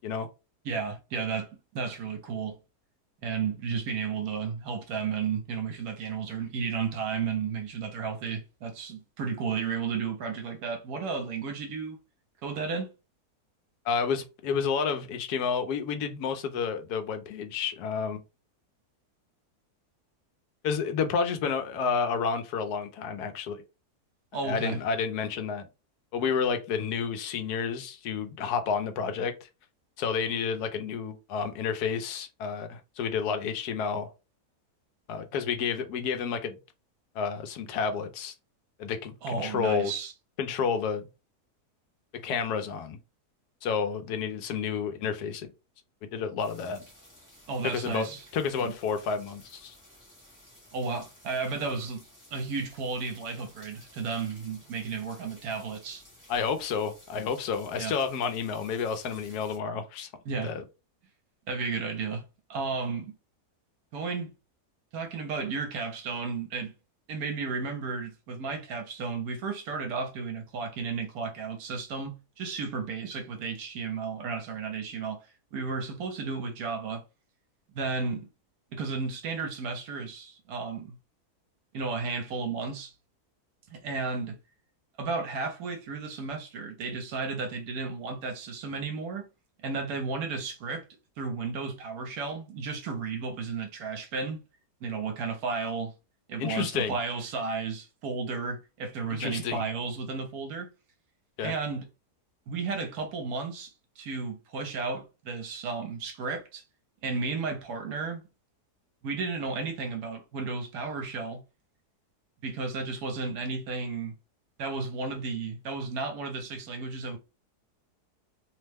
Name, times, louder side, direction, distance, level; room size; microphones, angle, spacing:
voice 1, 0.6-2.6 3.2-12.0 12.4-12.9 24.3-24.8 39.2-40.1 47.5-48.2 48.6-48.7 50.7-52.0 52.3-56.0 57.8-58.0 60.3-60.6 61.5-62.2 62.5-63.1 63.9-64.3 64.9-66.7 67.1-77.0 77.7-78.3 78.7-81.0 81.7-82.9 83.7-84.4 85.0-89.3 89.6-90.9 91.2-94.4 94.8-95.9 96.3-100.7 101.4-101.9 102.5-106.6 107.0-108.2 109.0-111.4 112.4-114.1 114.6-117.2, right 4 dB, 75° right, 1.1 m, -33 dB
voice 2, 13.8-18.2 20.6-23.6 24.4-25.7 26.1-29.5 30.0-34.1 35.1-36.6 37.1-38.3 38.8-39.9 40.4-41.1 42.1-43.0 43.6-45.5 46.0-46.8 47.6-48.1 48.3-49.7 56.3-60.1 60.4-60.6 96.4-97.0 99.1-99.7 101.4-101.5, left 6 dB, 80° left, 1.1 m, -30 dB
sound 1, 46.4-59.6, left 1 dB, 15° left, 0.9 m, -55 dB
2.9 x 2.1 x 3.3 m
omnidirectional pair, 1.7 m